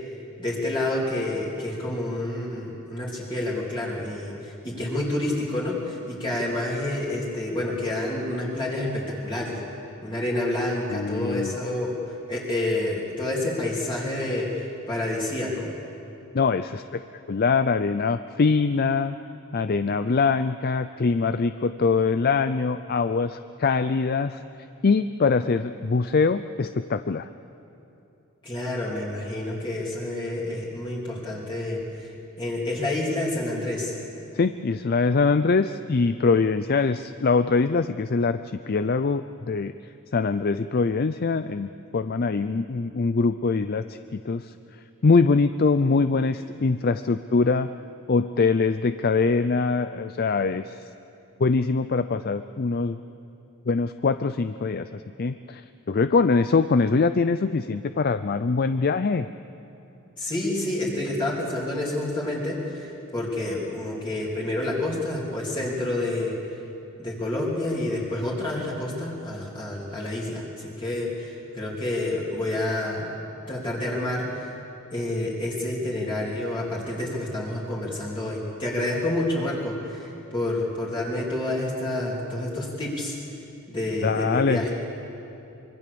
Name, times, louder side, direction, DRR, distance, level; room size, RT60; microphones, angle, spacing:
voice 1, 0.4-9.6 10.0-15.7 28.4-33.9 60.2-66.4 67.0-73.1 73.5-74.6 74.9-83.2 83.7-84.7, left 1 dB, 20° left, -5 dB, 3.3 m, -29 dB
voice 2, 10.9-11.5 16.3-17.0 17.3-19.1 19.5-24.4 24.8-27.3 34.3-38.4 38.7-39.7 40.1-44.5 45.0-47.7 48.1-50.7 51.4-53.0 53.7-55.6 55.9-59.3 84.0-84.6, left 4 dB, 45° left, 11 dB, 0.5 m, -23 dB
25.5 x 23.0 x 7.0 m, 2.9 s
head